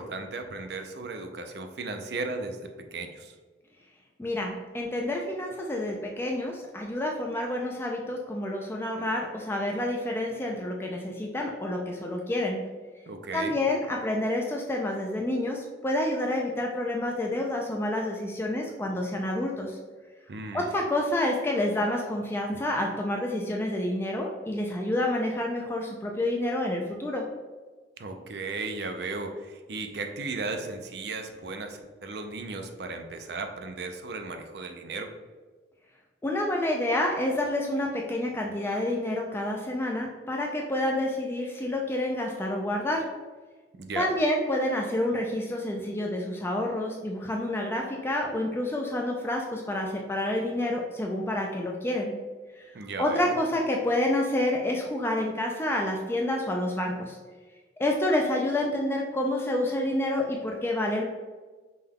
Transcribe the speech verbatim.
Importante aprender sobre educación financiera desde pequeños. Mira, entender finanzas desde pequeños ayuda a formar buenos hábitos como lo son ahorrar o saber la diferencia entre lo que necesitan o lo que solo quieren. Ok, También aprender estos temas desde niños puede ayudar a evitar problemas de deudas o malas decisiones cuando sean adultos. mm, Otra cosa es que les da más confianza al tomar decisiones de dinero y les ayuda a manejar mejor su propio dinero en el futuro. ok, ya veo. ¿Y qué actividades sencillas pueden hacer los niños para empezar a aprender sobre el manejo del dinero? Una buena idea es darles una pequeña cantidad de dinero cada semana para que puedan decidir si lo quieren gastar o guardar. Ya, También pueden hacer un registro sencillo de sus ahorros, dibujando una gráfica o incluso usando frascos para separar el dinero según para qué lo quieren. ya Otra veo. cosa que pueden hacer es jugar en casa a las tiendas o a los bancos. Esto les ayuda a entender cómo se usa el dinero y por qué vale.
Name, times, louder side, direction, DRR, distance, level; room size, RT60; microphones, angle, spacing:
voice 1, 0.0-3.3 13.1-13.6 20.3-20.7 28.0-35.1 43.7-44.1 52.7-53.4, right 3 dB, 60° right, 6 dB, 0.5 m, -36 dB
voice 2, 4.2-12.6 13.3-19.8 20.5-27.2 36.2-43.0 44.0-52.1 52.6-52.7 53.0-57.2 57.8-61.0, left 1 dB, 15° left, 0 dB, 0.3 m, -28 dB
5.4 x 2.2 x 3.5 m, 1.4 s
head